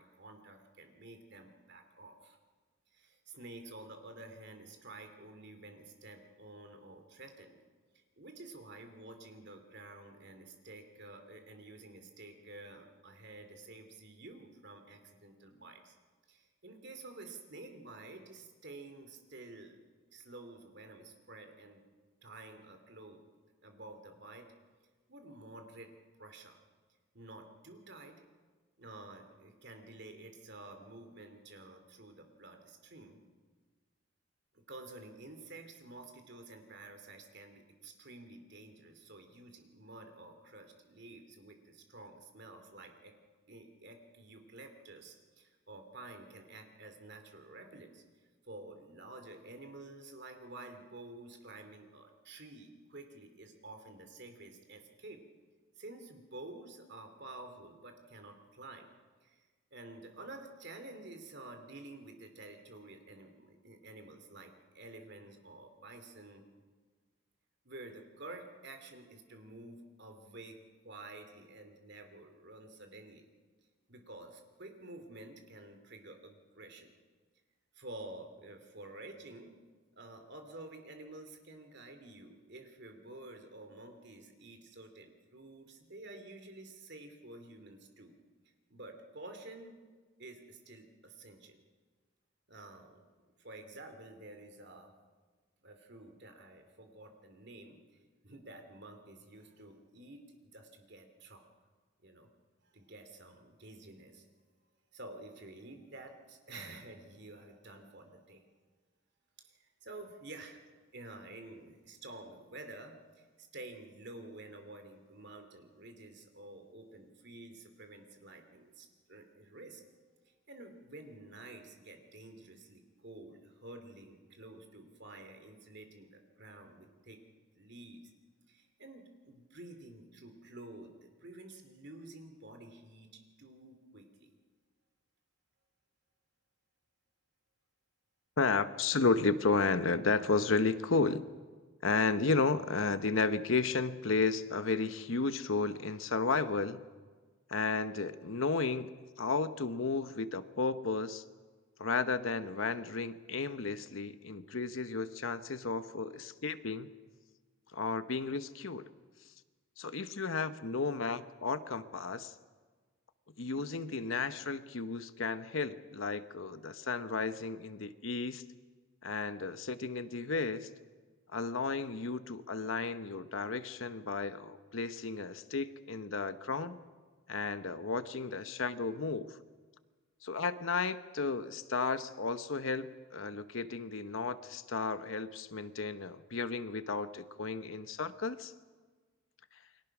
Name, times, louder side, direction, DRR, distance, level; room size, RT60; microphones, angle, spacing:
voice 1, 0.0-2.4 2.9-7.6 7.9-16.0 16.3-19.8 20.1-21.8 22.2-23.2 23.6-24.5 25.1-26.6 27.1-28.2 28.8-33.2 34.5-43.1 43.5-48.0 48.4-55.2 55.8-58.9 59.2-66.4 67.6-70.6 70.8-73.3 73.9-76.9 77.7-79.6 79.9-88.2 88.7-89.7 90.2-91.6 92.5-93.0 93.4-94.9 95.6-101.5 102.0-102.3 102.6-104.3 104.9-108.4 109.4-110.6 110.9-119.8 120.2-127.2 127.5-128.1 128.5-134.3, right 2 dB, 55° right, 6 dB, 2.9 m, -51 dB
voice 2, 138.4-141.3 141.8-146.8 147.5-151.2 151.8-156.9 157.7-158.9 159.8-162.3 163.4-168.5 169.0-170.7 171.3-176.8 177.3-179.3 180.2-188.5, left 4 dB, 70° left, 12 dB, 0.9 m, -33 dB
29.0 x 22.5 x 6.1 m, 1.4 s
head